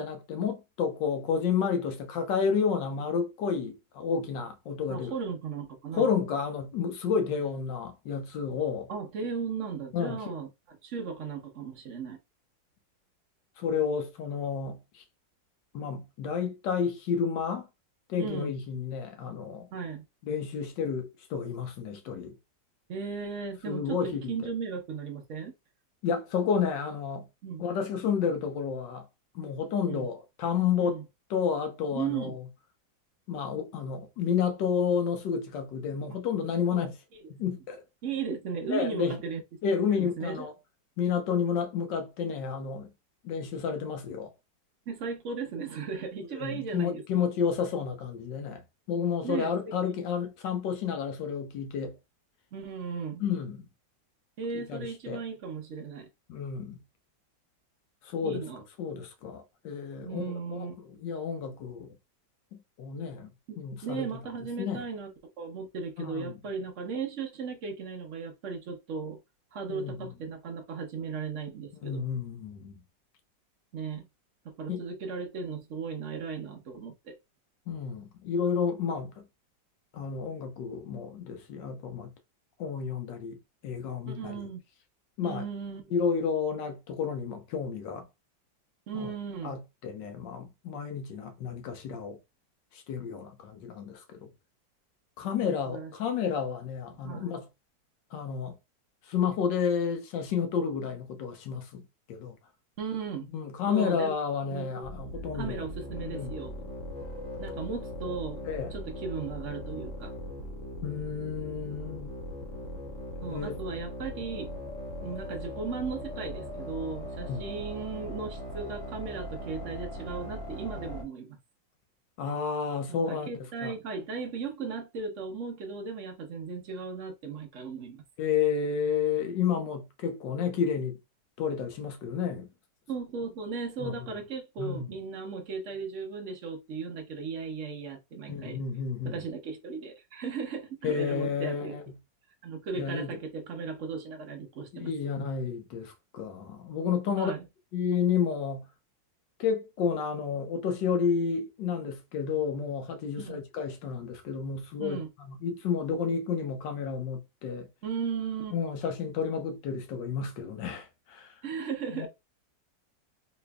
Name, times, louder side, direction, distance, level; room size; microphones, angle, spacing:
voice 1, 0.0-5.1 5.9-8.9 9.9-10.2 13.6-15.0 15.7-17.7 18.1-19.7 20.3-22.3 23.7-24.3 26.0-27.3 27.6-29.1 29.3-31.0 31.3-32.5 33.3-36.9 37.3-37.8 38.7-39.2 39.6-40.5 41.0-42.9 43.2-44.3 46.3-48.6 48.9-51.9 53.2-53.7 54.5-55.2 56.3-56.8 58.0-58.4 58.8-60.3 60.5-61.9 62.5-63.3 63.6-64.1 64.6-64.8 66.0-66.4 69.7-70.1 71.8-72.7 74.7-74.8 77.7-79.2 79.9-82.1 82.6-83.4 83.6-84.4 85.2-85.5 85.9-88.1 88.9-89.1 89.4-92.2 92.7-94.3 95.2-97.5 98.1-98.5 99.1-101.8 102.1-102.4 103.3-105.6 106.0-106.4 108.4-108.7 110.8-112.1 113.3-113.6 117.2-117.4 122.2-123.3 123.6-123.7 128.2-131.0 131.4-132.5 133.8-134.1 134.6-134.9 138.3-139.2 140.8-142.0 142.8-143.1 144.7-147.3 147.7-148.6 149.4-155.0 155.3-157.7 158.5-161.3 161.9-162.1, left 6 dB, 75° left, 1.4 m, -31 dB
voice 2, 4.9-6.1 8.9-12.2 18.2-18.5 19.7-20.0 22.9-25.5 27.4-27.7 29.9-30.1 30.8-31.0 31.9-32.4 36.7-36.8 37.1-37.2 38.0-39.4 39.9-40.5 44.9-47.0 49.2-49.5 49.8-50.0 52.5-53.2 54.4-56.1 58.2-58.6 60.0-60.8 63.5-65.1 65.4-69.2 69.5-72.0 73.7-74.1 74.4-77.2 84.1-84.6 85.2-85.9 88.9-89.6 95.4-95.9 97.0-97.3 102.8-103.3 103.7-104.1 104.5-104.9 105.4-106.7 107.4-108.4 108.7-110.1 113.2-114.5 115.0-121.4 122.9-128.0 132.9-138.6 139.0-141.8 142.4-144.9 147.2-147.5 153.2-153.4 154.8-155.1 157.8-158.6 161.4-162.1, right 5 dB, 60° right, 0.8 m, -36 dB
sound 1, 104.8-121.0, equal, 50° left, 1.1 m, -39 dB
4.2 x 3.0 x 2.2 m
omnidirectional pair, 2.0 m